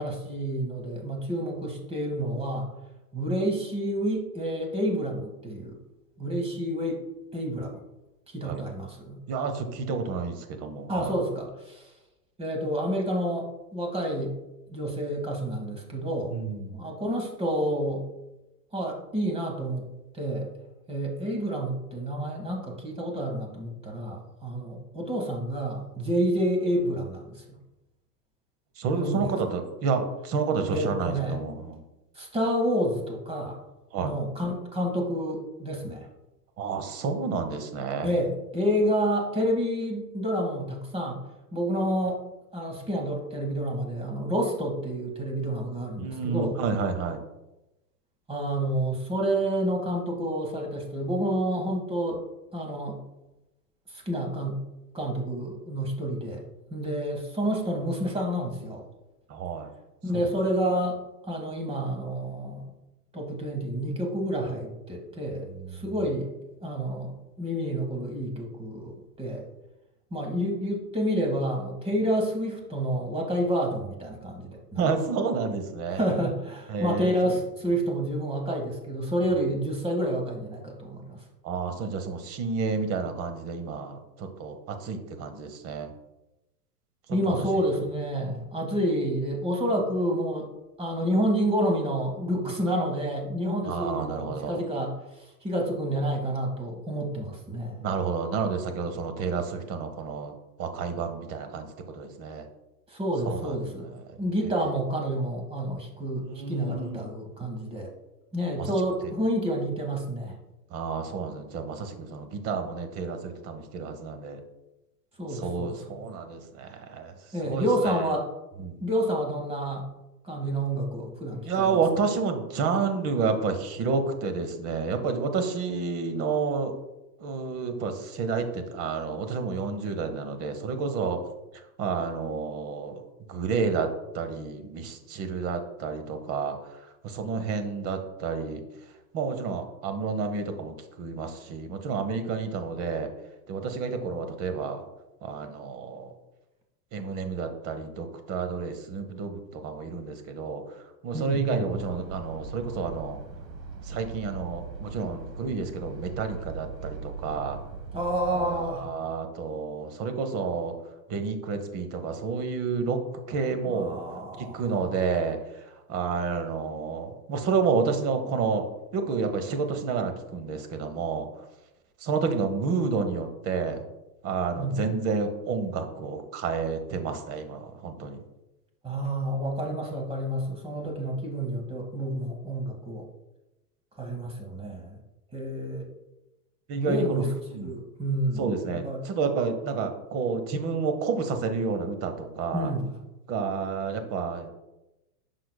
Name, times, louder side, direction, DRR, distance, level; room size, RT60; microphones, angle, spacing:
voice 1, 0.0-2.7 3.1-5.8 6.2-7.1 7.3-7.7 8.3-9.2 10.9-11.9 12.4-14.4 14.7-16.3 16.7-18.0 18.7-19.8 20.1-20.5 20.9-27.6 29.0-29.3 30.7-31.4 32.1-33.6 34.0-36.1 38.0-41.2 41.5-42.2 42.5-46.6 48.3-52.2 52.5-53.0 53.9-54.6 54.9-56.4 56.7-58.8 60.0-61.0 61.2-62.7 63.1-65.5 65.7-66.3 66.6-69.5 70.1-74.8 76.0-81.2 87.1-90.5 90.8-94.9 95.4-97.9 102.9-103.9 104.2-107.9 108.3-110.4 115.2-116.0 117.3-118.3 118.6-119.9 120.2-121.8 151.1-151.6 157.9-158.9 163.6-164.7 174.6-175.0 178.8-183.1 184.0-185.0 185.3-185.9 186.7-189.0 192.5-192.9, right 1 dB, 10° right, 1 dB, 1.4 m, -29 dB
voice 2, 9.3-11.1 16.3-16.8 28.8-31.8 33.9-34.1 36.6-38.1 46.0-47.2 59.3-59.7 60.1-60.3 65.5-65.9 74.8-76.0 76.7-77.4 81.4-85.9 87.3-87.6 93.6-94.6 97.8-100.3 100.6-102.5 103.3-103.6 106.2-107.1 108.6-108.7 109.0-109.1 110.7-114.4 115.3-117.2 117.5-117.9 118.6-118.8 121.5-126.8 127.2-131.2 131.8-133.0 133.3-133.9 134.1-138.6 139.1-143.1 143.5-144.8 145.2-146.1 146.9-150.6 151.0-153.2 153.8-157.6 158.2-160.7 161.1-163.0 163.3-163.9 164.4-165.6 165.9-171.3 172.0-173.8 174.2-178.2 186.7-187.2 187.5-187.7 188.4-192.7 193.3-194.5, right 5 dB, 30° right, 7 dB, 1.0 m, -30 dB
sound 1, 151.7-158.8, right 4 dB, 85° right, 1.3 m, -40 dB
10.0 x 5.8 x 2.2 m, 0.96 s
hypercardioid pair, 130°, 48 cm